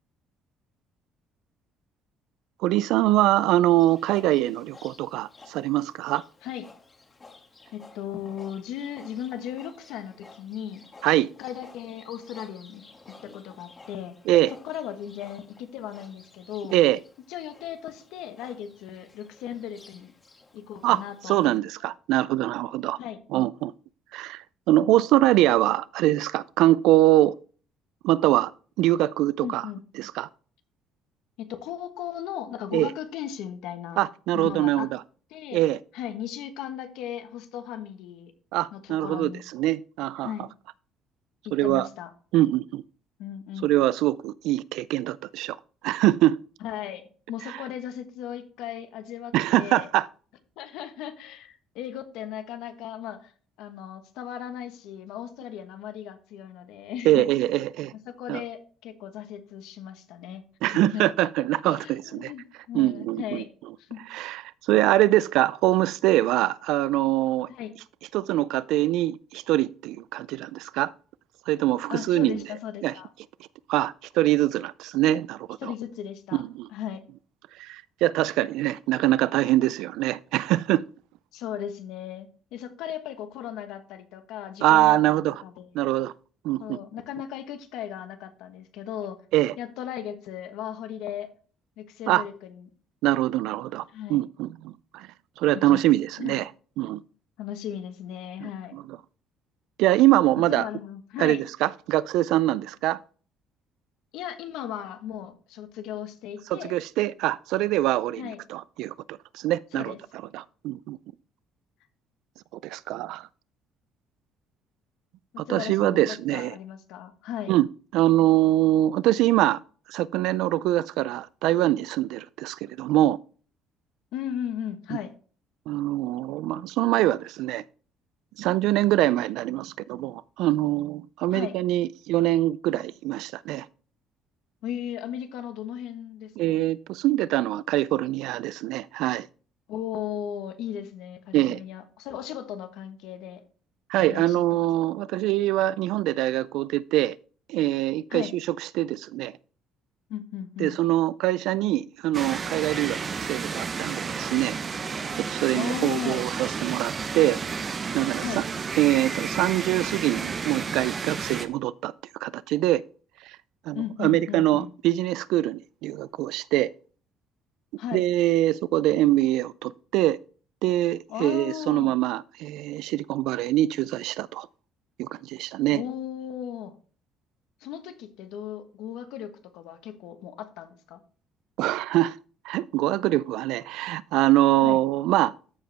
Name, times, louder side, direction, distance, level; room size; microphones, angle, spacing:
voice 1, 2.6-6.2 11.0-11.3 14.3-14.5 16.7-17.0 20.8-23.0 23.3-23.7 24.1-27.3 28.0-28.5 28.8-29.7 30.0-30.3 32.7-32.9 34.0-35.0 35.5-35.8 38.5-40.3 41.5-41.9 42.3-42.8 43.6-45.6 45.8-46.4 47.5-47.6 49.3-50.1 57.0-57.9 58.3-58.4 60.6-62.3 62.7-63.4 64.1-67.5 68.1-70.9 71.5-72.4 72.8-72.9 73.7-75.7 76.3-76.7 77.6-80.8 84.6-85.3 85.7-86.1 86.4-86.8 89.3-89.5 92.1-92.2 93.0-93.8 94.1-95.1 95.4-96.5 96.8-97.0 98.4-98.8 99.8-100.7 101.2-103.0 106.5-109.9 110.3-111.0 112.6-113.3 115.4-116.5 117.5-117.7 117.9-119.6 119.9-123.2 125.7-127.6 128.4-133.7 136.4-139.3 141.3-141.6 143.9-147.1 147.5-149.3 150.6-154.6 154.8-157.4 157.9-158.4 158.8-161.9 162.2-162.8 163.7-166.7 167.9-170.2 170.6-174.5 175.0-175.8 181.6-182.1 182.4-185.3, right 15 dB, 85° right, 0.3 m, -23 dB
Livestock farm animals working animals, 3.6-21.6, left 3 dB, 25° left, 1.6 m, -53 dB
voice 2, 7.7-10.8 11.4-12.8 13.2-14.1 14.6-16.8 17.3-20.1 20.5-21.6 23.0-23.2 29.4-29.8 31.4-34.0 34.3-34.9 35.3-35.6 35.9-38.3 38.7-39.4 40.2-40.5 41.4-42.1 43.2-43.7 46.6-49.9 50.6-53.3 53.6-57.3 58.1-60.4 60.9-61.1 61.7-63.5 63.8-64.0 67.5-67.7 71.9-73.1 75.6-76.4 76.7-77.0 81.3-85.7 86.6-89.2 89.6-91.3 91.8-92.6 93.9-94.2 95.5-95.9 96.2-96.4 97.4-98.7 100.5-101.4 104.1-106.7 108.2-108.4 109.7-110.0 115.3-117.5 124.1-125.1 131.3-131.6 134.6-136.6 139.7-143.4 144.1-144.4 148.1-148.3 150.1-150.8 155.5-156.3 158.2-158.4 163.7-164.7 167.8-168.0 171.1-171.9 175.7-176.7 177.6-181.0 184.6-184.8, left 10 dB, 85° left, 1.3 m, -36 dB
sound 1, 152.1-161.5, right 5 dB, 30° right, 0.7 m, -32 dB
13.5 x 5.0 x 3.4 m
cardioid pair, 130°, 0 cm